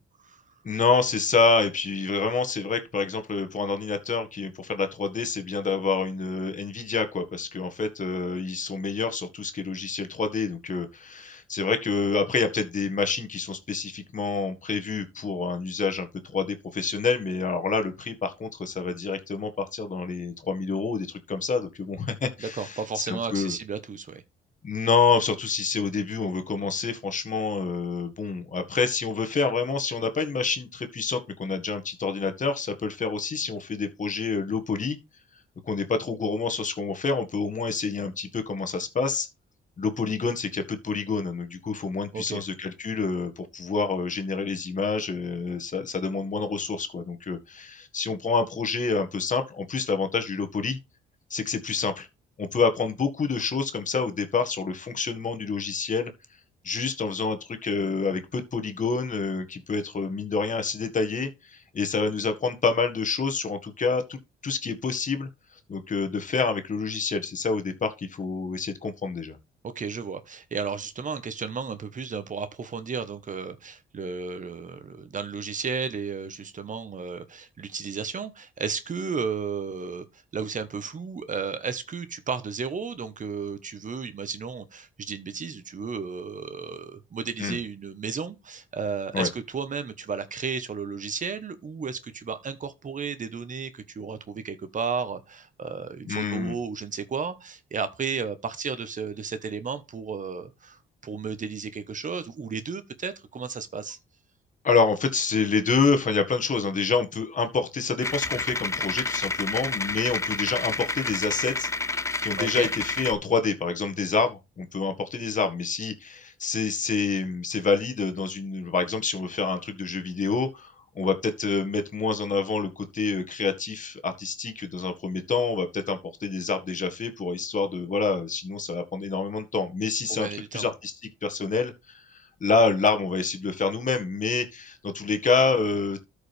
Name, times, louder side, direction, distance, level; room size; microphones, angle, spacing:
voice 1, 0.6-22.8 23.1-23.5 24.6-35.0 35.7-39.3 39.8-50.8 51.3-52.1 52.4-56.1 56.6-65.3 65.7-69.4 87.4-87.6 89.1-89.3 96.1-96.5 104.6-111.7 112.2-130.3 130.5-130.9 131.2-136.0, left 4 dB, 40° left, 1.7 m, -27 dB
voice 2, 22.4-24.2 42.1-42.4 69.6-104.0 112.4-112.7 130.1-130.7, right 5 dB, 40° right, 1.2 m, -33 dB
sound 1, 108.0-113.1, left 3 dB, 15° left, 0.6 m, -29 dB
13.0 x 5.1 x 3.4 m
cardioid pair, 90°, 20 cm